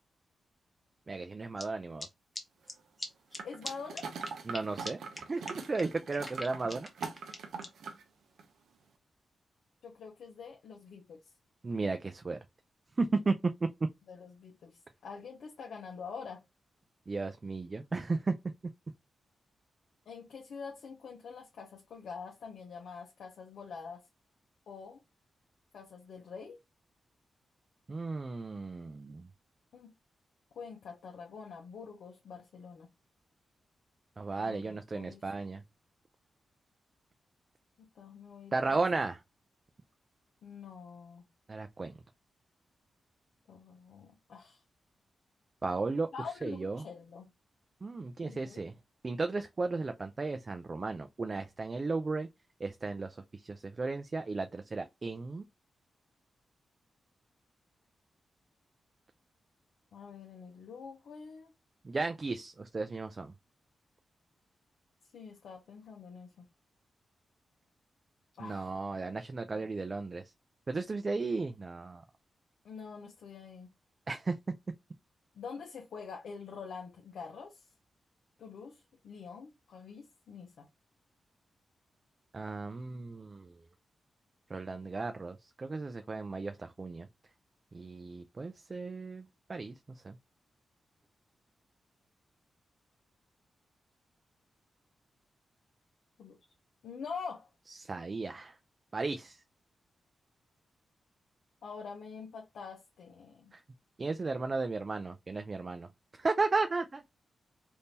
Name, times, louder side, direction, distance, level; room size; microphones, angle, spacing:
voice 1, 1.1-2.1 4.5-5.0 5.3-6.9 11.6-12.4 13.0-13.3 17.1-18.3 27.9-29.3 34.2-35.6 38.5-39.2 41.5-42.0 45.6-46.1 46.4-46.8 47.8-48.7 49.0-52.3 52.6-55.4 61.8-63.3 68.4-70.2 70.7-72.0 74.1-74.4 82.3-83.6 84.5-87.1 87.7-90.2 97.7-98.6 98.9-99.4 103.5-103.6 104.0-105.9 106.1-107.0, right 3 dB, 35° right, 0.3 m, -35 dB
sound 1, 1.6-1.7 2.0-2.1 2.4-2.5 2.7-2.8 3.0-3.1 3.3-3.4 3.7-3.8 3.9-4.6 4.9-5.0 5.2-5.3 5.5-7.7, left 2 dB, 20° left, 0.9 m, -41 dB
voice 2, 3.4-4.1 9.8-11.3 14.1-16.4 20.1-24.0 24.7-25.0 25.7-26.6 29.7-29.9 30.5-32.9 34.4-35.2 37.8-38.8 40.4-41.3 43.5-44.6 46.1-47.3 48.2-48.6 59.9-61.5 65.1-66.4 68.4-68.7 72.6-73.7 75.3-77.7 78.4-80.7 96.2-96.4 96.8-97.5 101.6-103.5, left 5 dB, 90° left, 0.7 m, -46 dB
sound 2, 3.4-8.0 8.4-8.5, right 5 dB, 85° right, 0.6 m, -42 dB
3.6 x 2.6 x 2.8 m
wide cardioid pair, 115°, 0 cm